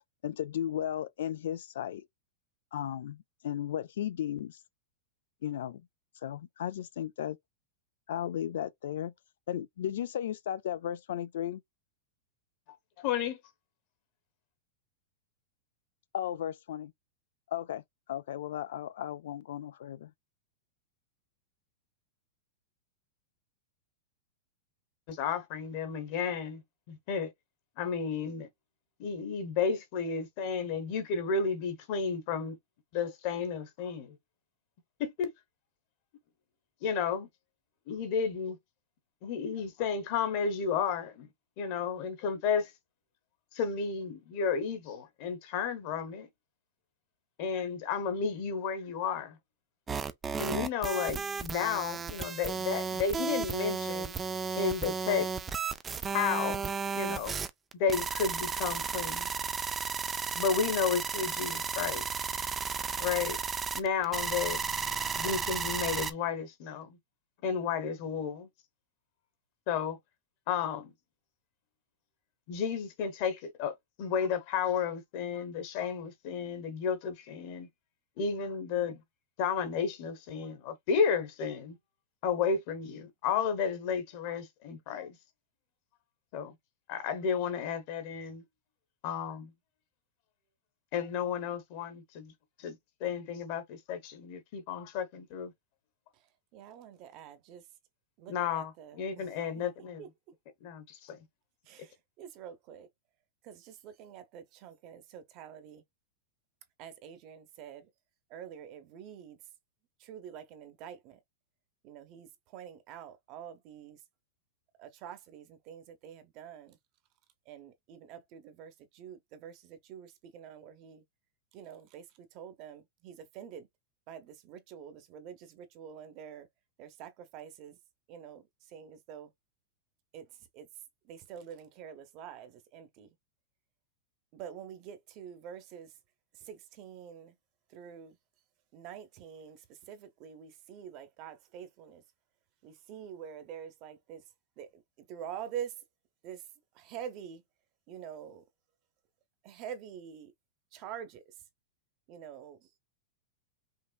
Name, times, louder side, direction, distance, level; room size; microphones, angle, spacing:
voice 1, 0.2-2.1 2.7-4.6 5.4-5.8 6.2-7.4 8.1-9.1 9.5-11.6 16.1-16.9 17.5-17.8 18.1-20.1, left 10 dB, 70° left, 0.4 m, -35 dB
voice 2, 13.0-13.4 25.1-26.6 26.9-27.3 27.8-28.5 29.0-32.6 32.9-34.2 35.0-35.3 36.8-37.3 37.9-38.6 39.2-41.3 41.6-42.7 43.5-46.3 47.4-49.4 50.4-54.1 54.5-55.3 56.1-56.6 57.0-57.4 57.7-59.3 60.3-62.1 63.0-63.4 63.7-64.6 65.2-67.0 67.4-68.5 69.7-70.0 70.5-70.9 72.5-77.7 78.2-79.0 79.4-81.8 82.2-85.2 86.3-86.5 86.9-88.4 89.0-89.5 90.9-92.3 92.6-95.5 98.3-100.0 100.6-101.2, left 6 dB, 35° left, 1.0 m, -32 dB
sound 1, 49.9-66.1, right 6 dB, 10° right, 0.4 m, -34 dB
voice 3, 96.5-97.7 98.2-99.6 100.0-100.4 101.7-102.9 103.4-105.8 106.8-107.9 108.3-109.4 110.0-111.2 111.8-114.0 114.8-116.8 117.5-121.0 121.5-123.7 124.1-126.5 126.8-127.8 128.1-129.3 130.1-130.7 131.0-133.1 134.3-135.9 136.3-137.3 137.7-138.2 138.7-142.0 142.6-144.2 144.6-145.8 146.2-146.5 146.7-147.4 147.9-148.4 149.4-150.3 150.7-151.4 152.1-152.8, right 9 dB, 30° right, 0.8 m, -46 dB
5.4 x 3.2 x 2.3 m
supercardioid pair, 175°, 0 cm